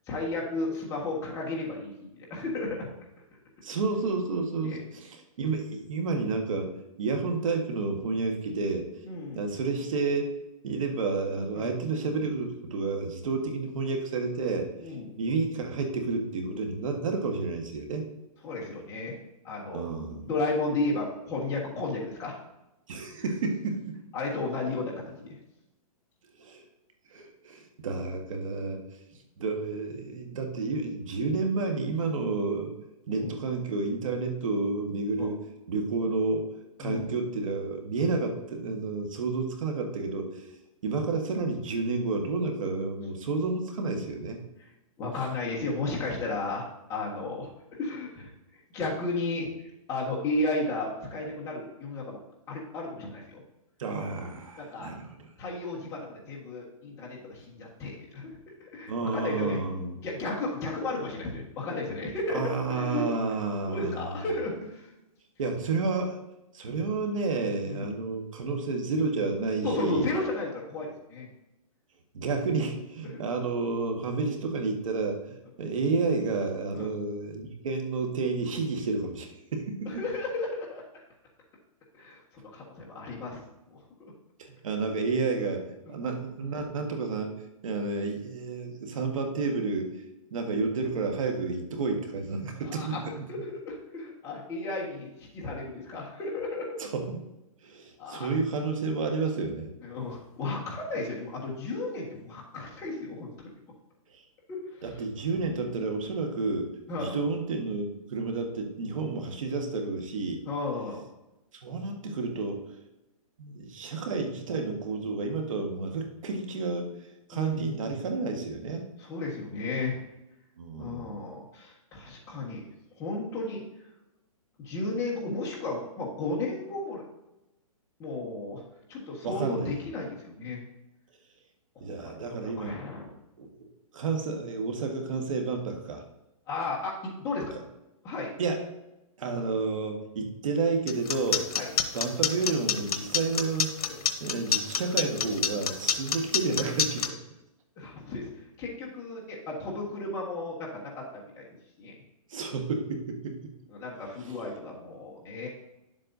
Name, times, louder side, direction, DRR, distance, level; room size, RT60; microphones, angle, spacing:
voice 1, 0.1-2.9 3.3-3.4 4.6-4.8 9.0-9.4 11.5-11.7 14.8-15.1 18.4-19.2 19.4-22.4 24.1-25.3 33.1-33.4 35.2-35.3 36.8-37.0 45.0-46.6 46.9-48.3 48.7-49.5 49.9-52.2 52.5-53.4 54.6-54.9 55.4-58.3 58.6-59.6 60.0-63.1 63.7-64.9 67.6-67.9 69.6-71.3 73.1-73.2 76.7-76.9 79.8-80.8 82.0-82.2 82.5-83.4 83.7-84.1 92.6-93.0 93.3-96.8 98.0-98.3 99.8-103.5 104.5-104.8 106.9-107.2 110.4-111.1 117.3-117.7 119.0-120.0 120.8-122.7 122.9-123.6 124.6-127.0 128.0-128.6 128.9-130.7 131.9-133.1 136.5-137.5 138.0-138.3 141.5-141.7 143.9-144.0 147.8-148.3 148.6-151.4 151.8-151.9 153.7-155.5, left 2 dB, 15° left, -4 dB, 1.4 m, -34 dB
voice 2, 3.6-6.7 7.0-8.8 9.3-10.3 10.6-14.7 15.2-18.1 19.7-20.3 22.9-23.9 26.4-26.6 27.1-28.8 29.4-32.7 33.1-35.4 35.7-36.5 36.8-40.4 40.8-44.4 53.8-55.3 58.9-60.0 62.3-64.0 65.4-66.2 66.5-70.1 72.1-79.9 84.4-87.4 87.6-90.0 90.3-93.2 96.8-97.2 97.6-99.7 104.1-104.2 104.8-106.7 107.0-110.4 111.6-112.6 113.4-117.0 117.3-118.9 120.6-121.2 129.2-129.7 131.8-132.8 133.4-133.6 133.9-136.0 138.4-138.6 139.2-141.5 141.9-143.7 144.2-147.0 152.3-153.5 154.2-154.3, right 4 dB, 60° right, 4 dB, 1.5 m, -30 dB
sound 1, 140.9-147.1, left 7 dB, 85° left, 1.0 m, -26 dB
10.5 x 7.6 x 2.7 m, 0.94 s
hypercardioid pair, 165°, 19 cm